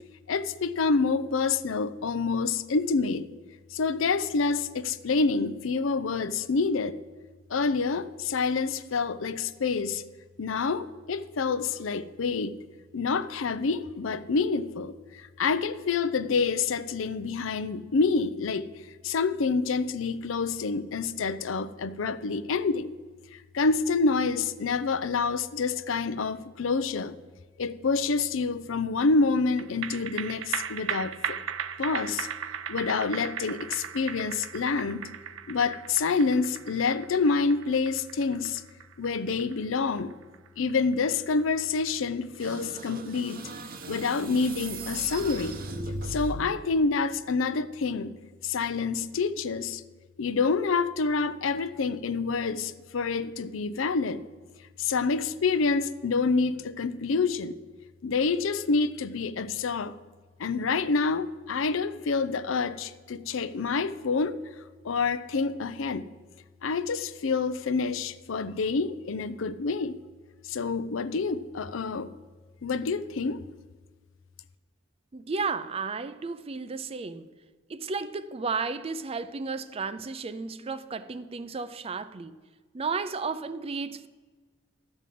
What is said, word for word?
It's become more personal, almost intimate, so there's less explaining, fewer words needed. Earlier, silence felt like space. Now, it feels like weight, not heavy but meaningful. I can feel the day settling behind me, like something gently closing instead of abruptly ending. Constant noise never allows this kind of closure. It pushes you from one moment into the next without f- pause, without letting experience land. But silence let the mind place things where they belong. Even this conversation feels complete without needing a summary. So I think that's another thing silence teaches. You don't have to wrap everything in words for it to be valid. Some experience don't need a conclusion. They just need to be absorbed. And right now, I don't feel the urge to check my phone or think ahead. I just feel finished for a day in a good way. So what do you uh, uh what do you think? Yeah, I too feel the same. It's like the quiet is helping us transition instead of cutting things off sharply. Noise often creates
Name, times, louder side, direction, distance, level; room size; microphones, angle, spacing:
voice 1, 0.3-3.3 3.7-6.9 7.5-10.0 10.4-12.6 12.9-18.7 19.0-22.9 23.3-27.2 27.6-31.4 31.8-32.3 32.7-35.1 35.5-38.6 39.0-40.1 40.6-43.5 43.9-45.6 46.0-48.2 48.4-49.8 50.2-54.2 54.8-57.6 58.0-59.9 60.4-64.4 64.8-66.1 66.6-70.0 70.4-72.1 72.6-73.4, left 4 dB, 80° left, 0.5 m, -27 dB
sound 1, 29.6-42.2 42.6-42.7, right 8 dB, 85° right, 0.5 m, -37 dB
sound 2, 42.4-46.7, right 2 dB, 50° right, 0.9 m, -37 dB
voice 2, 75.1-77.3 77.7-82.4 82.7-84.1, right 4 dB, 30° right, 0.4 m, -33 dB
12.5 x 5.4 x 7.5 m
head